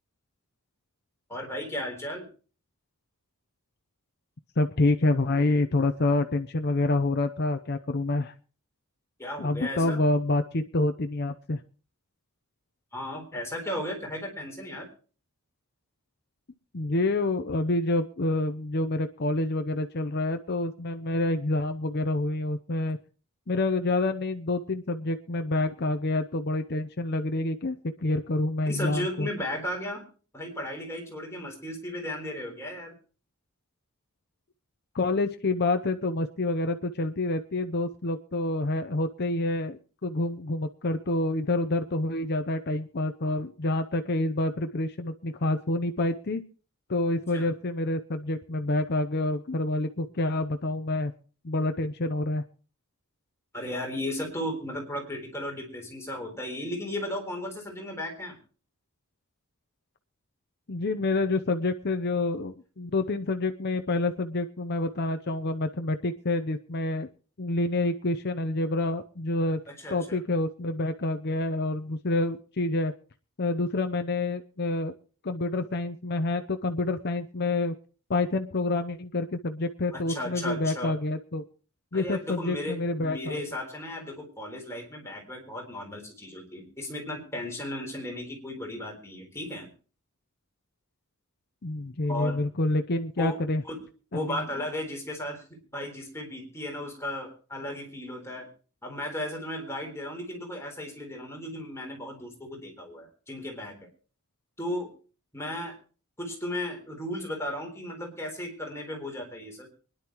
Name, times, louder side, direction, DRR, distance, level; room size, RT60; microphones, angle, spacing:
voice 1, 1.3-2.3 9.2-10.0 12.9-14.9 28.7-30.0 30.3-32.9 47.3-47.5 53.5-58.4 69.7-70.2 79.9-80.9 81.9-89.7 92.1-92.4 93.2-93.4 93.7-93.8 94.1-98.5 98.8-103.8 104.6-104.9 105.3-105.8 106.2-109.7, left 1 dB, 10° left, 1 dB, 3.9 m, -35 dB
voice 2, 4.6-8.3 9.4-11.6 16.7-23.0 23.5-29.3 34.9-46.4 46.9-51.1 51.4-52.4 60.7-67.1 67.4-69.6 69.9-72.9 73.4-74.9 75.2-77.7 78.1-81.4 81.9-83.4 91.6-93.6 94.2-94.5, left 2 dB, 45° left, 6 dB, 0.7 m, -27 dB
24.5 x 10.5 x 3.0 m, 0.38 s
head